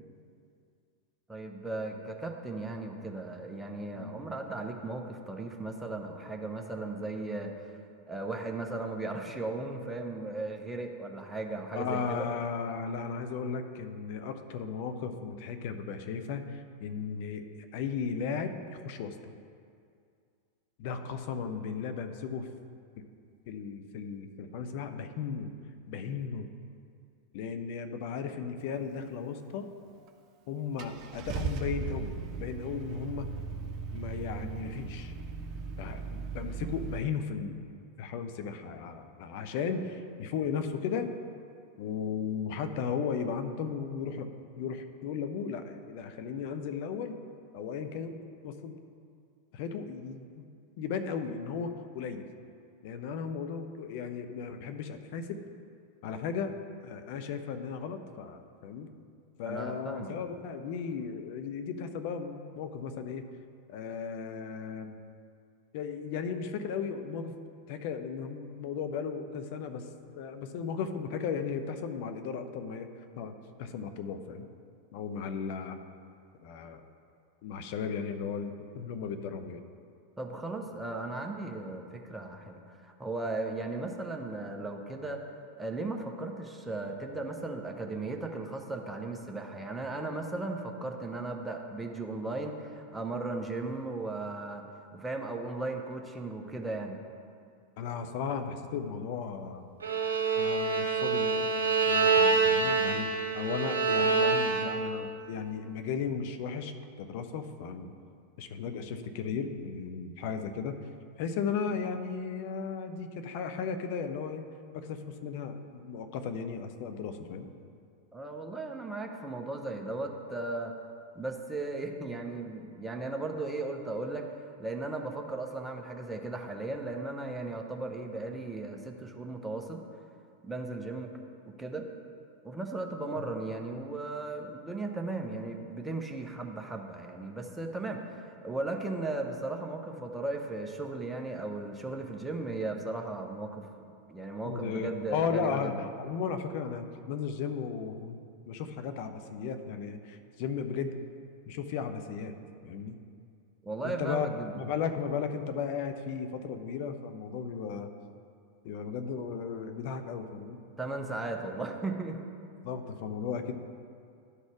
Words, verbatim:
طيب آه، ككابتن يعني وكده، يعني عمر عدى عليك موقف طريف مثلا او حاجه مثلا زي آه، واحد مثلا ما بيعرفش يعوم فاهم، آه، غرق ولا حاجه او حاجه زي كده؟ آه لا، انا عايز اقول لك ان اكتر مواقف مضحكه ببقى شايفها ان اي لاعب يخش واسطه. ده قسما بالله بمسكه في في ال- في ال- في الحمام السباحه، بهينه بهينه، لان ببقى عارف ان في عيال داخله واسطه، هم ادائهم باين قوي، باين قوي ان هم ما يعني مفيش. بمسكه بهينه في ال- في حمام السباحه ع- عشان يفوق لنفسه كده، وحتى هو يبقى عنده طمع يروح يروح يقول لابوه لا لا خليني انزل الاول، او ايا كان وسط دخلته، ي- يبان قوي ان هو قليل. لان انا الموضوع يعني ما بحبش اتحاسب على حاجه آه، انا شايفها ان هي غلط، ف- فاهمني. انا فسواء فاهمك. بقى دي دي بتحصل بقى موقف مثلا ايه، آه يعني مش فاكر قوي موقف مضحكه لان الموضوع بقاله كذا سنه، بس بس المواقف المضحكه يعني بتحصل مع الاداره اكتر ما هي طبعا بتحصل مع الطلاب، فاهم، او مع ال- آه، مع الشباب يعني اللي هو اللي هم بيتدربوا يعني. طب خلاص، آه، انا عندي آه، فكرة حلوة. هو يعني مثلا آه، لو كده، آه، ليه ما فكرتش آه، تبدأ مثلا أكاديميتك الخاصة لتعليم السباحة؟ يعني انا أنا مثلا فكرت ان انا أبدأ بيجي اونلاين، امرن جيم و... وفاهم، او اونلاين كوتشنج وكده يعني. انا صراحه انا حسيت الموضوع انا مش فاضي نروح فاهمني يعني، او انا يعني لا لا انا يعني مجالي مش وحش كدراسه، فمش محتاج اشفت كارير حاجه زي كده، بحيث ان انا يعني آه، دي كانت حاجه حاجة كده اللي هو ايه بكسب فلوس منها مؤقتا يعني اثناء الدراسه، فاهم. أه والله انا معاك في موضوع زي دوت، أه بس يعني يعني انا برضو ايه قلت اقول لك، لان انا بفكر اصلا اعمل حاجه زي كده حاليا، لان انا يعني يعتبر ايه بقالي ست شهور متواصل بنزل جيم وك- وكده، وفي نفس الوقت بمرن يعني، والدنيا تمام يعني بتمشي حبه حبه يعني، بس تمام. ولكن آه، بصراحه مواقف وطرائف في الشغل يعني، او الشغل في الجيم، هي بصراحه مواقف، يعني مواقف بجد اه غريبه لا، جدا. عموما على فكره انا بنزل الجيم وبشوف حاجات عبثيات يعني، الجيم بجد بشوف فيه عبثيات، فاهمني. والله انت بقى فاهمك ما جدا. بالك ما بالك انت بقى قاعد فيه فتره كبيره، فالموضوع بيبقى بيبقى بجد بيضحك قوي، فاهمني. ثمان ساعات والله. بالظبط، فالموضوع اكيد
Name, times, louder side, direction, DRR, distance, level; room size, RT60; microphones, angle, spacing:
voice 1, 1.3-7.8 8.1-12.3 59.4-60.1 80.2-85.2 85.6-94.7 94.9-97.0 118.1-120.7 121.1-129.8 130.4-131.1 131.5-131.9 132.4-145.9 153.6-154.6 160.8-162.2, right 2 dB, 5° right, 2 dB, 0.8 m, -36 dB
voice 2, 11.7-17.5 17.7-19.2 20.8-22.5 23.5-25.5 25.9-26.5 27.3-29.7 30.5-32.1 32.4-33.3 33.9-35.1 35.8-37.6 38.0-41.1 41.8-44.3 44.6-47.2 47.5-48.2 48.4-48.8 49.5-50.5 50.8-52.3 52.8-55.4 56.0-56.5 56.8-58.9 59.4-63.3 63.7-65.0 65.7-67.4 67.7-69.9 70.2-72.9 73.2-74.5 74.9-75.8 76.4-76.9 77.4-79.6 97.8-99.6 100.4-101.5 101.9-107.9 108.4-110.8 111.2-114.5 114.7-117.5 133.2-133.3 144.4-148.2 148.5-151.0 151.5-152.4 152.6-153.0 153.8-157.9 158.6-160.6 162.6-163.5, left 6 dB, 50° left, 8 dB, 0.6 m, -35 dB
Car / Engine starting, 30.1-30.2 30.8-37.0, right 5 dB, 40° right, 0.6 m, -37 dB
Bowed string instrument, 99.8-105.0, right 4 dB, 75° right, 0.9 m, -26 dB
11.0 x 4.1 x 4.7 m, 2.3 s
figure-of-eight pair, 90°, 0 cm